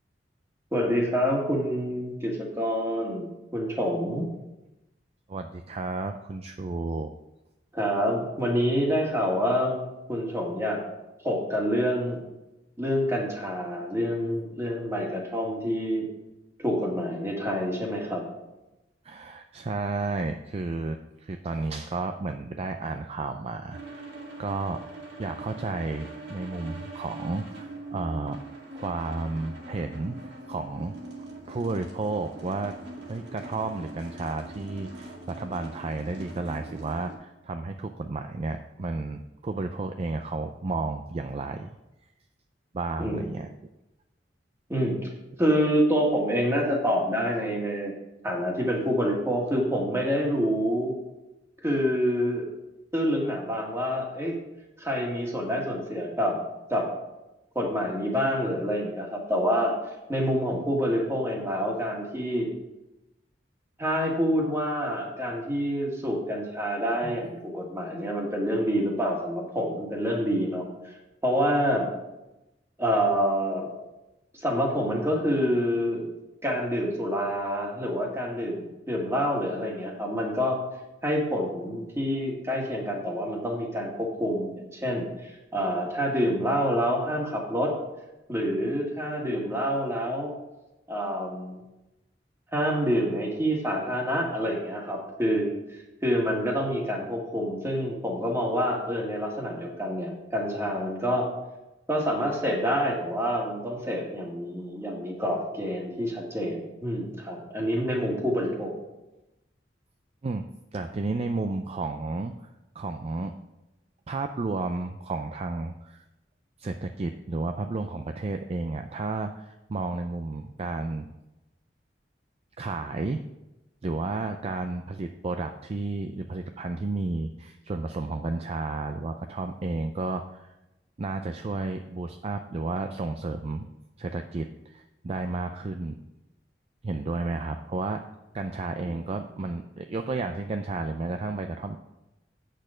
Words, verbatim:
สวัสดีครับคุณกิจกรคุณชงสวัสดีครับคุณชูครับวันนี้ได้ข่าวว่าคุณชงอยากถกกันเรื่องเรื่องกัญชาเรื่องเรื่องใบกระท่อมที่ถูกกฎหมายในไทยใช่ไหมครับใช่คือคือตอนนี้ก็เหมือนไปได้อ่านข่าวมาก็อยากเข้าใจในมุมของเอ่อความเห็นของผู้บริโภคว่าเฮ้ยกระท่อมหรือกัญชาที่รัฐบาลไทยได้ลีกัลไลซ์หรือว่าทำให้ถูกกฎหมายเนี่ยมันผู้บริโภคเองอะเขามองอย่างไรบ้างอืมอะไรเงี้ยอืมคือตัวผมเองน่าจะตอบได้ในในฐานะที่เป็นผู้บริโภคคือผมไม่ได้รู้คือตื้นลึกหนาบางว่าเอ๊ะใครมีส่วนได้ส่วนเสียกับกับกฎหมายนี้บ้างหรืออะไรอย่างเงี้ยครับแต่ว่าในมุมของผู้บริโภคเองแล้วการที่ ถ้าให้พูดว่าการที่สูบกัญชาได้อย่างถูกกฎหมายเนี่ยมันเป็นเรื่องดีหรือเปล่าสำหรับผมมันเป็นเรื่องดีเนาะเพราะว่าเอ่อสำหรับผมมันก็คือการดื่มสุราหรือว่าการดื่มดื่มเหล้าหรืออะไรเงี้ยครับมันก็ให้ผลที่ใกล้เคียงกันแต่ว่ามันต้องมีการควบคุมอย่างเช่นเอ่อถ้าดื่มเหล้าแล้วห้ามขับรถหรือถ้าดื่มเหล้าแล้วเอ่อ ห้ามดื่มในที่สาธารณะอะไรอย่างเงี้ยครับคือคือมันก็ต้องมีการควบคุมซึ่งผมก็มองว่าเออในลักษณะเดียวกันเนี่ยกัญชามันก็ก็สามารถเสพได้แต่ว่ามันต้องเสพอย่างมีอย่างมีกรอบเกณฑ์ที่ชัดเจนอืมครับอันนี้ในมุมผู้บริโภคอืมแต่ทีนี้ในมุมของของภาพรวมของทางเศรษฐกิจหรือว่าภาพรวมของประเทศเองอ่ะถ้ามองในมุมการขายหรือว่าการผลิตโปรดักที่หรือผลิตภัณฑ์ที่มีส่วนผสมของกัญชาหรือว่ากระท่อมเองก็น่าจะช่วยบูสต์อัพหรือว่าส่งเสริมเศรษฐกิจได้มากขึ้นเห็นด้วยไหมครับเพราะว่ากัญชาเองก็มันยกตัวอย่างเช่นกัญชาหรือแม้กระทั่งใบกระท่อม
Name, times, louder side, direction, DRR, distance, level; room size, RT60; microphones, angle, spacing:
voice 1, 0.7-4.3 7.7-9.8 10.1-10.8 11.2-12.2 12.8-16.0 16.6-18.2 43.0-43.2 44.7-45.0 45.4-47.9 48.2-50.9 51.6-52.5 52.9-54.4 54.8-56.4 56.7-56.9 57.6-59.7 60.1-62.5 63.8-70.7 71.2-71.9 72.8-73.7 74.3-76.1 76.4-80.6 81.0-87.7 88.3-90.3 90.9-91.6 92.5-101.3 101.9-108.7 138.9-139.0, equal, 15° right, -1 dB, 1.8 m, -27 dB
voice 2, 5.3-7.1 13.7-13.9 19.0-24.1 24.4-24.8 25.2-28.4 28.7-30.9 31.5-32.7 33.1-41.7 42.7-43.5 67.0-67.2 110.2-110.4 110.7-112.5 112.7-113.3 114.1-116.0 116.6-121.1 122.6-123.2 123.8-130.5 131.0-133.7 134.0-136.0 136.8-138.0 138.3-141.8, right 3 dB, 35° right, 7 dB, 0.4 m, -32 dB
sound 1, 23.7-37.2, right 2 dB, 70° right, 2.3 m, -42 dB
8.4 x 6.6 x 5.0 m, 0.97 s
head